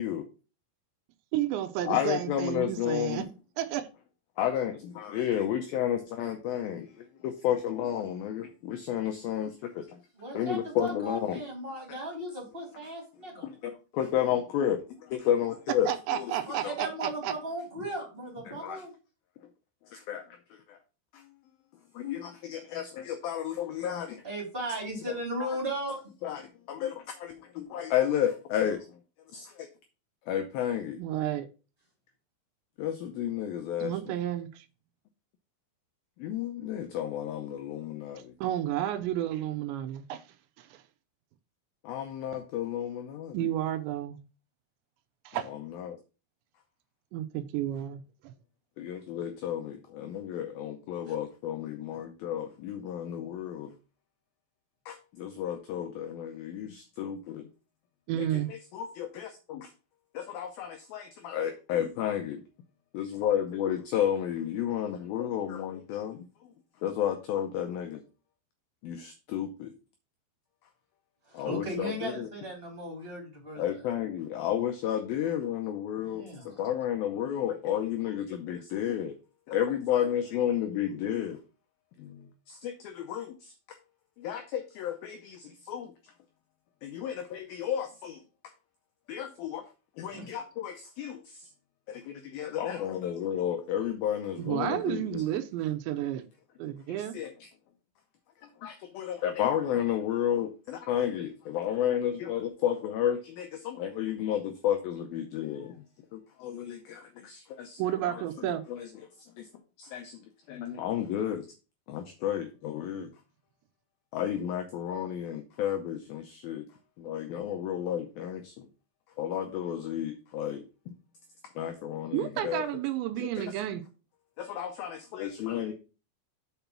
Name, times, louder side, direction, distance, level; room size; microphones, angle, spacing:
voice 1, 1.3-3.3 3.6-3.9 15.7-17.3 31.0-31.5 33.8-34.7 38.4-40.2 40.6-40.8 43.3-44.2 45.3-45.5 47.1-48.3 58.1-58.5 94.4-96.2 96.6-97.1 107.8-108.6 122.1-123.8, right 12 dB, 80° right, 2.9 m, -31 dB
voice 2, 1.8-3.3 4.4-10.0 10.3-11.4 13.4-16.4 16.6-16.8 18.5-18.8 19.9-20.3 20.5-20.8 21.1-21.3 21.9-24.2 25.4-25.6 26.2-28.9 29.3-29.7 30.3-31.0 32.8-34.2 36.2-38.3 41.8-43.5 45.5-46.0 48.8-53.7 54.9-57.5 58.2-59.7 60.1-62.4 62.9-66.3 66.8-68.0 68.8-69.7 71.3-72.3 73.6-79.2 79.5-81.4 82.0-83.5 84.2-85.9 86.8-88.2 89.1-89.6 90.0-91.5 91.9-95.2 97.1-97.5 98.4-105.8 106.1-107.8 108.1-108.9 109.4-109.5 109.8-110.2 110.5-111.5 111.9-113.1 114.1-116.7 117.0-118.7 119.2-120.9 121.6-122.6 123.2-123.5 124.4-125.7, left 10 dB, 90° left, 2.1 m, -32 dB
voice 3, 10.2-13.5 16.5-18.9 24.2-26.0 51.1-51.2 71.3-73.6 76.0-76.6 90.1-90.3, right 1 dB, 15° right, 2.0 m, -36 dB
6.8 x 4.8 x 5.9 m
omnidirectional pair, 5.2 m